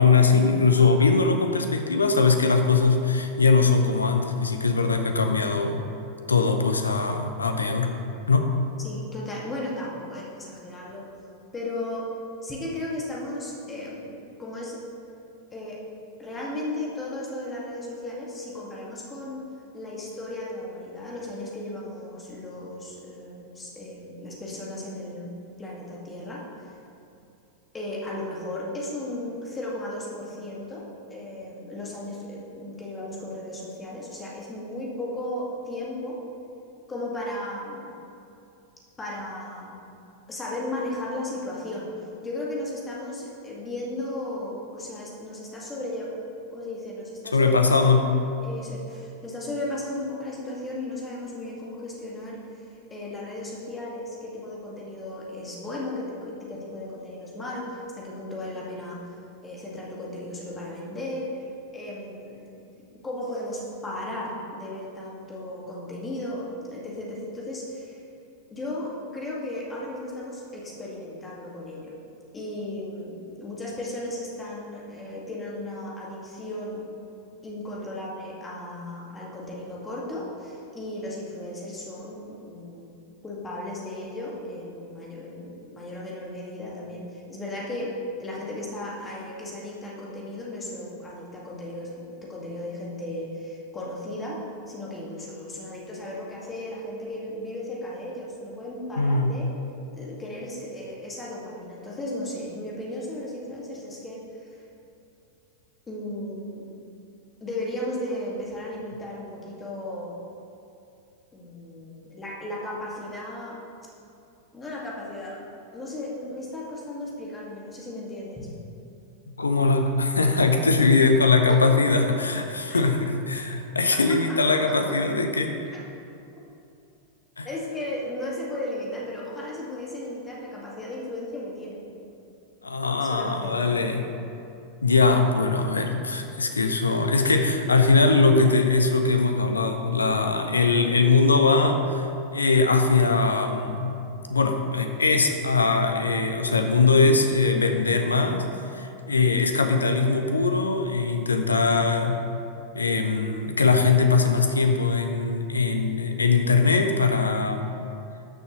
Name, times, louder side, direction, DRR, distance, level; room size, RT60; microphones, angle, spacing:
voice 1, 0.0-5.9 6.3-7.9 8.3-8.5 47.3-48.0 99.0-99.3 119.4-125.5 127.4-127.5 132.6-134.0 134.8-142.1 142.3-144.0 144.3-148.5 148.7-152.2 152.7-157.7, left 4 dB, 75° left, 6 dB, 0.6 m, -21 dB
voice 2, 8.8-11.1 11.5-12.0 12.4-14.8 15.5-15.8 16.2-19.4 19.7-25.3 25.6-26.4 27.7-36.2 36.9-37.9 39.0-39.8 40.3-41.9 42.2-46.3 46.5-48.1 48.4-59.0 59.4-61.5 61.7-62.5 63.0-68.0 68.5-72.0 72.3-76.8 77.4-82.9 83.2-87.9 88.2-94.4 94.7-99.5 99.9-104.6 105.9-106.6 107.4-110.2 111.3-113.6 114.5-115.4 115.7-118.5 120.8-121.0 121.5-121.6 122.7-122.8 124.5-124.6 125.7-125.8 127.4-131.8 133.0-133.8, left 1 dB, 15° left, -4 dB, 1.9 m, -35 dB
13.5 x 6.4 x 3.1 m, 2.7 s
figure-of-eight pair, 90°, 0 cm